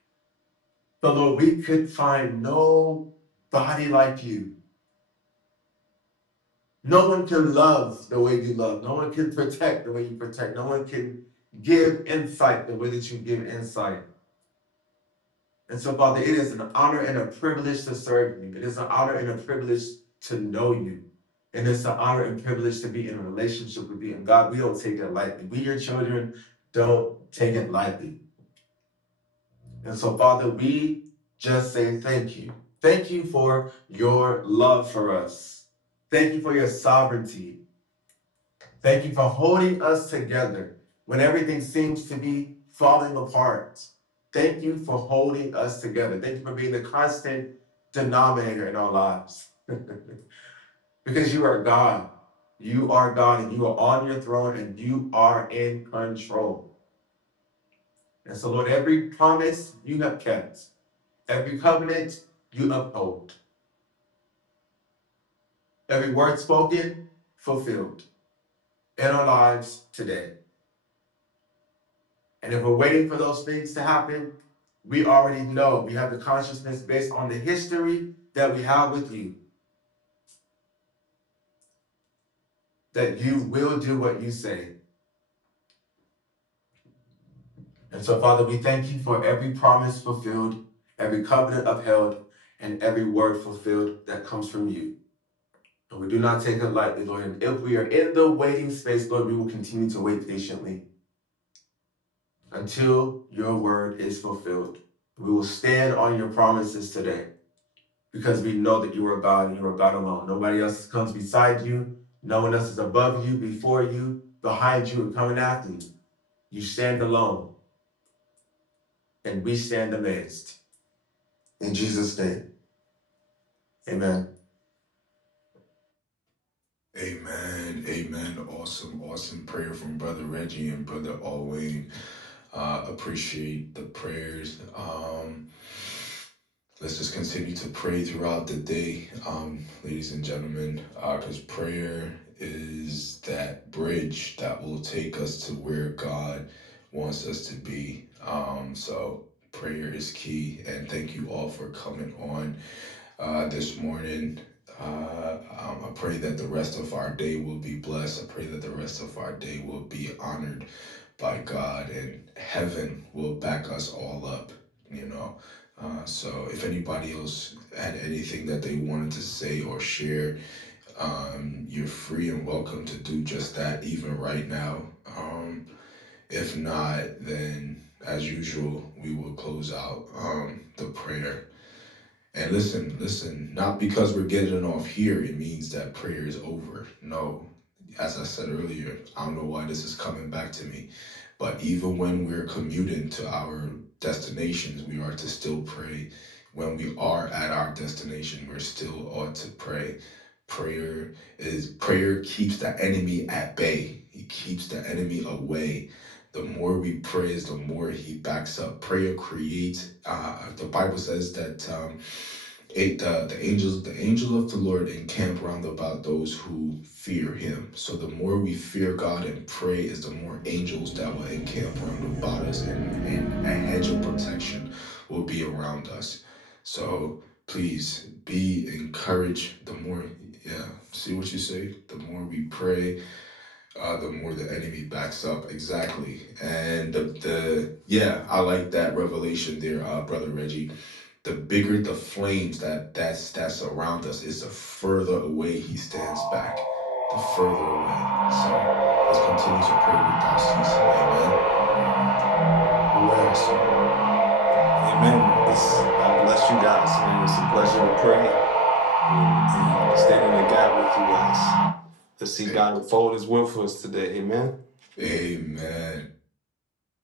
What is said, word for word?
But Lord, we could find nobody like you. No one can love the way you love. No one can protect the way you protect. No one can give insight the way that you give insight. And so, Father, it is an honor and a privilege to serve you. It is an honor and a privilege to know you. And it's an honor and privilege to be in a relationship with you. And God, we don't take it lightly. We, your children, don't take it lightly. And so, Father, we just say thank you. Thank you for your love for us. Thank you for your sovereignty. Thank you for holding us together when everything seems to be falling apart. Thank you for holding us together. Thank you for being the constant denominator in our lives. Because you are God. You are God, and you are on your throne, and you are in control. And so, Lord, every promise you have kept, every covenant you uphold, every word spoken, fulfilled in our lives today. And if we're waiting for those things to happen, we already know. We have the consciousness based on the history that we have with you, that you will do what you say. And so, Father, we thank you for every promise fulfilled, every covenant upheld, and every word fulfilled that comes from you. And we do not take it lightly, Lord. And if we are in the waiting space, Lord, we will continue to wait patiently until your word is fulfilled. We will stand on your promises today because we know that you are God and you are God alone. Nobody else comes beside you. No one else is above you, before you, behind you, and coming after you. You stand alone, and we stand amazed. In Jesus' name, amen. Amen. Amen. Awesome, awesome prayer from Brother Reggie and Brother Alwyn. Uh, appreciate the prayers. Um, let's just continue to pray throughout the day, um, ladies and gentlemen, because uh, prayer is that bridge that will take us to where God wants us to be. Um, so prayer is key. And thank you all for coming on uh, this morning. Uh, um, I pray that the rest of our day will be blessed. I pray that the rest of our day will be honored by God, and heaven will back us all up, you know. Uh, so if anybody else had anything that they wanted to say or share, um, you're free and welcome to do just that, even right now. Um, if not, then as usual, we will close out um, the prayer. And listen, listen, not because we're getting off here, it means that prayer is over. No, as I said earlier, I don't know why this is coming back to me, but even when we're commuting to our destinations, we are to still pray. When we are at our destination, we're still ought to pray. Prayer is prayer keeps the enemy at bay. He keeps the enemy away. The more we praise, the more he backs up. Prayer creates. Uh, the Bible says that um, it, uh, the angels, the angel of the Lord encamp round about those who fear him. So the more we fear God and pray, is the more angels that will encamp round about us, and, and a hedge of protection will be around us. So please be encouraged. The more, yeah, see what you say. The more we pray, Uh, the more the enemy backs up. Exactly. And the, the yeah, I like that revelation there, uh, Brother Reggie. The bigger the flames that that's that's around us, is the further away he stands back. The further away. So let's continue to pray without ceasing. Amen. Amen. So, amen. It's, God bless you guys, man. It's a pleasure to pray and stand in the gap with you guys. To see God unfold his will for us today. Amen. Amen.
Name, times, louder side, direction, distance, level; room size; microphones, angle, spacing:
voice 1, 1.0-3.0 3.5-4.5 6.8-11.1 11.5-14.0 15.7-19.9 20.2-21.0 21.5-26.3 26.7-28.1 29.8-30.9 31.4-32.5 32.8-33.6 33.9-35.5 36.1-37.5 38.8-40.7 41.1-42.4 42.8-43.8 44.3-47.4 47.9-49.4 49.7-50.0 50.3-50.5 51.1-52.1 52.6-56.6 58.3-60.4 61.3-62.0 62.5-63.2 65.9-67.0 67.4-67.9 69.0-70.3 72.4-74.3 74.8-78.0 78.3-79.3 82.9-84.7 87.9-90.5 91.0-92.1 92.6-94.9 95.9-100.8 102.5-104.7 105.2-107.2 108.1-111.8 112.2-114.1 114.4-115.8 116.5-117.4 119.2-120.4 121.6-122.4 123.9-124.2 252.9-253.3, left 1 dB, 80° left, 0.9 m, -23 dB
voice 2, 126.9-136.3 136.8-149.2 149.5-154.3 154.7-164.4 164.9-182.0 182.3-187.5 187.8-227.1 227.5-246.8 247.1-251.3 251.8-252.0 253.1-253.7 255.0-255.4 259.3-259.5 262.4-262.6 265.0-266.0, equal, 20° left, 1.1 m, -30 dB
sound 1, 220.2-224.8, right 1 dB, 70° right, 1.0 m, -31 dB
sound 2, 245.9-261.7, right 1 dB, 5° right, 1.0 m, -20 dB
voice 3, 254.5-258.4 259.1-261.6 262.2-264.5, right 2 dB, 40° right, 0.4 m, -25 dB
2.7 x 2.3 x 2.5 m
head